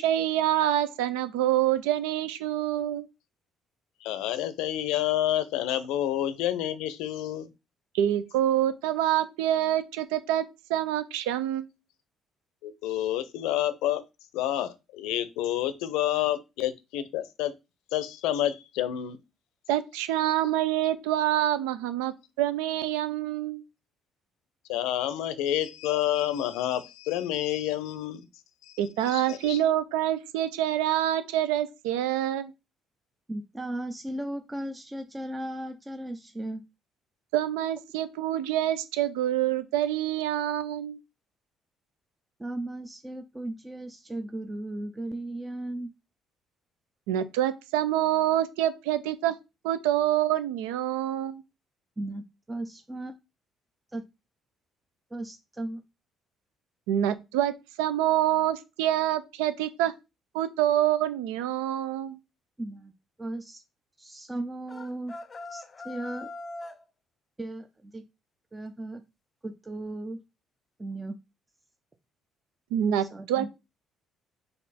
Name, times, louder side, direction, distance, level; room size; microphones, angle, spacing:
voice 1, 0.0-3.1 7.9-10.4 10.7-11.7 19.7-23.6 28.8-32.5 37.3-41.0 47.1-49.3 49.6-51.4 56.9-59.9 60.3-62.2 72.7-73.5, right 12 dB, 85° right, 0.5 m, -26 dB
voice 2, 4.0-7.5 12.6-14.0 14.3-17.5 17.9-19.2 24.7-28.2 28.6-28.7 29.1-29.6, left 12 dB, 80° left, 0.5 m, -29 dB
voice 3, 33.3-36.6 42.4-45.9 52.0-53.1 53.9-54.0 55.1-55.8 62.6-62.9 63.2-63.6 64.0-65.2 65.5-66.3 67.4-68.0 68.5-69.0 69.4-70.2 70.8-71.2 73.0-73.5, right 1 dB, 20° right, 0.6 m, -36 dB
rooster call in barn, 64.7-66.8, left 3 dB, 40° left, 0.5 m, -41 dB
4.2 x 2.6 x 4.1 m
supercardioid pair, 60°, 0 cm